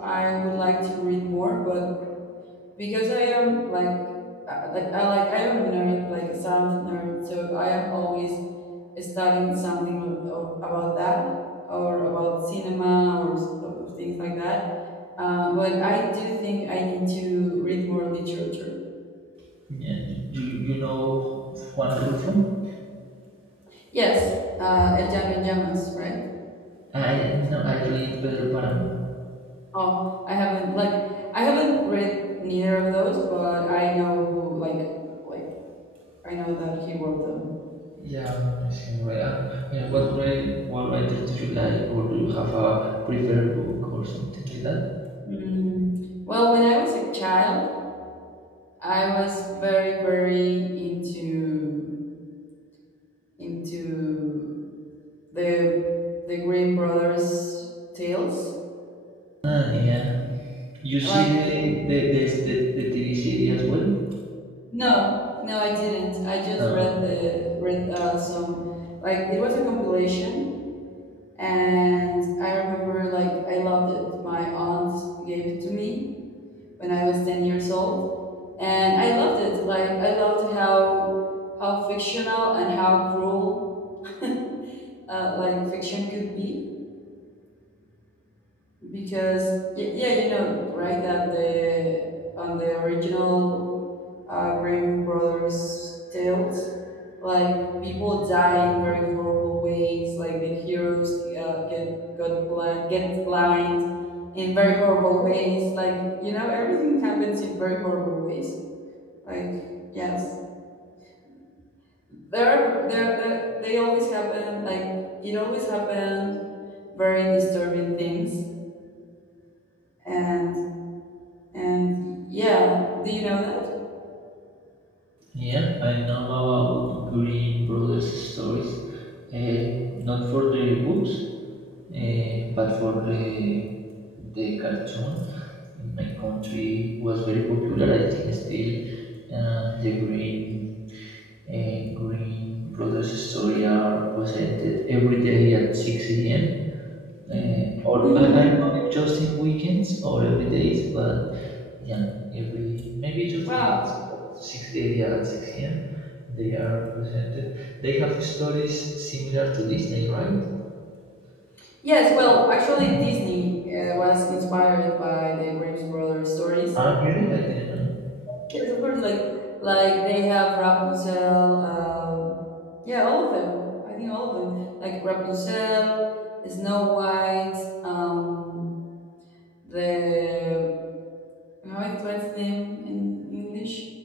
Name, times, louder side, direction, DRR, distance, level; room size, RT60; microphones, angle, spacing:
voice 1, 0.0-2.1 2.8-3.9 4.5-8.3 9.0-11.3 11.7-14.6 15.2-18.7 23.7-24.3 24.6-26.2 29.7-35.5 36.2-37.5 45.2-46.0 46.3-47.7 48.8-51.9 53.4-54.5 55.3-55.8 56.3-57.7 57.9-58.5 60.1-60.2 61.0-61.3 64.7-68.7 69.0-70.5 71.4-74.9 75.2-76.1 76.8-78.0 78.6-81.1 81.6-83.6 84.0-84.8 85.1-86.6 88.8-92.0 92.4-93.6 94.3-96.7 97.2-101.9 102.2-103.8 104.3-108.5 109.2-109.5 109.9-110.2 112.3-114.9 115.2-116.4 116.9-118.4 120.0-120.6 121.5-123.7 147.3-147.5 148.0-148.4 153.5-153.8 161.8-166.8 168.3-169.3 169.6-172.3 172.8-174.5 174.8-176.0 176.4-178.6 179.6-180.7 181.6-183.8, equal, 10° left, -3 dB, 2.2 m, -24 dB
voice 2, 19.7-22.7 26.9-29.0 38.0-44.8 59.4-64.0 66.6-66.8 125.3-131.2 131.9-133.7 134.1-146.9 147.2-153.6 154.1-160.4 166.7-168.0, right 1 dB, 25° right, -5 dB, 1.1 m, -25 dB
12.0 x 9.5 x 2.6 m, 2.3 s
head